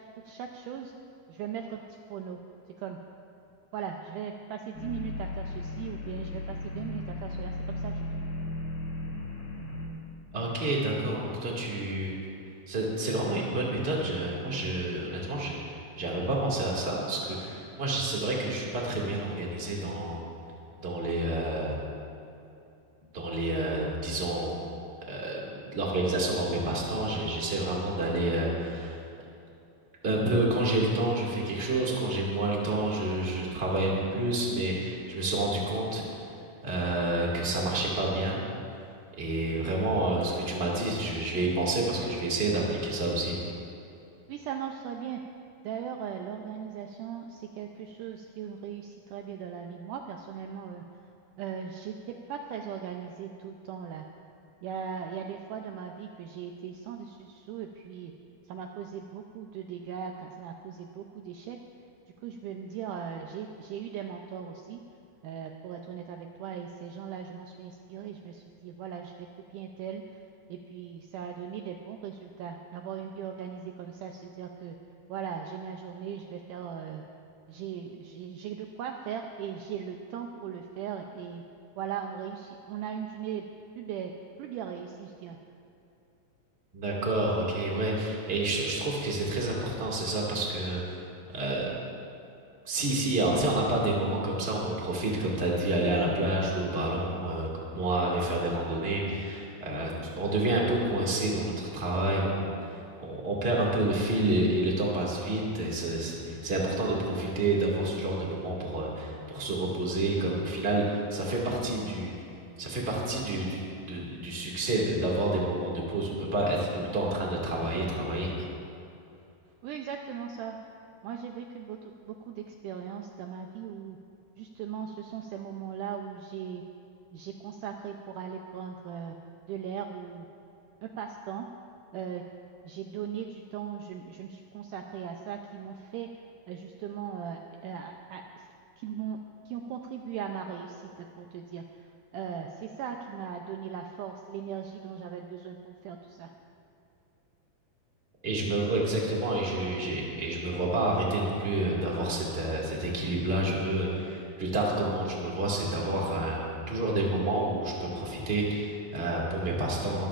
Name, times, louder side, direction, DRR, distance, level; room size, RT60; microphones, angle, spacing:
voice 1, 0.2-0.9 1.3-1.8 2.1-2.4 2.8-3.0 3.7-8.2 44.3-45.2 45.6-50.8 51.4-54.1 54.6-58.1 58.5-61.6 62.2-64.8 65.2-69.1 69.5-70.0 70.5-74.8 75.1-77.0 77.5-81.4 81.8-83.5 83.8-84.1 84.4-85.4 119.6-120.6 121.0-124.0 124.4-126.6 127.1-129.2 129.5-130.3 130.8-131.5 131.9-132.2 132.6-136.1 136.5-138.5 138.8-139.2 139.5-146.3, right 8 dB, 85° right, 3 dB, 1.8 m, -38 dB
sound 1, 4.7-9.9, left 2 dB, 75° left, 3.9 m, -36 dB
voice 2, 10.3-12.1 12.7-20.2 20.8-21.7 23.1-24.5 25.1-29.0 30.0-36.0 36.6-38.5 39.2-43.4 86.7-91.0 91.3-91.7 92.6-97.5 97.7-112.1 112.6-113.6 113.9-118.5 148.2-160.1, right 2 dB, 25° right, -3 dB, 1.5 m, -29 dB
22.5 x 14.5 x 2.5 m, 2.7 s
omnidirectional pair, 4.4 m